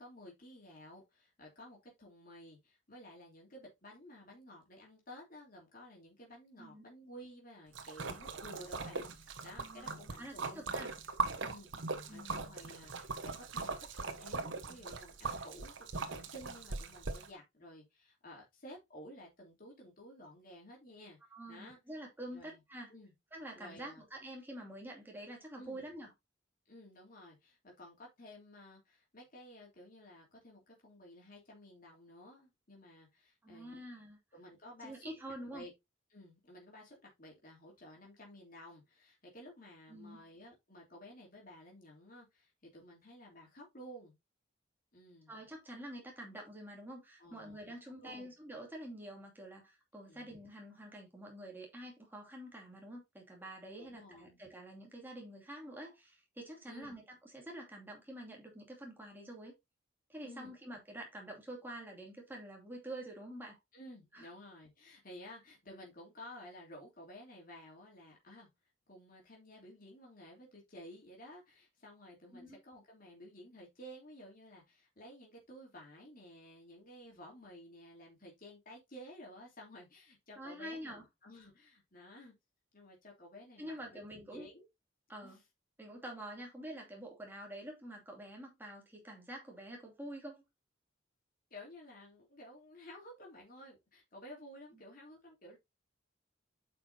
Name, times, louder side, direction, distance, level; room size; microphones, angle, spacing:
voice 1, 0.0-11.0 11.4-11.7 12.1-21.2 21.5-21.8 22.3-22.6 22.9-23.1 23.5-24.0 25.6-25.8 26.7-33.8 34.3-35.1 35.5-35.7 36.1-44.1 44.9-45.4 47.2-48.3 50.1-50.3 53.8-54.4 56.6-57.0 60.2-60.5 63.7-68.5 68.9-82.3 82.7-84.6 85.2-85.4 91.5-95.6, equal, 45° left, 3.2 m, -54 dB
Splash splatter, 7.8-17.3, right 4 dB, 70° right, 1.1 m, -40 dB
voice 2, 9.6-10.9 12.1-12.4 21.3-22.9 23.3-26.1 33.4-34.2 34.8-35.6 39.9-40.2 45.3-59.6 60.1-63.6 64.1-64.3 72.3-72.6 80.4-81.0 83.6-84.5 85.1-85.4 85.8-90.4, right 1 dB, 10° right, 2.6 m, -47 dB
8.8 x 5.9 x 2.7 m
head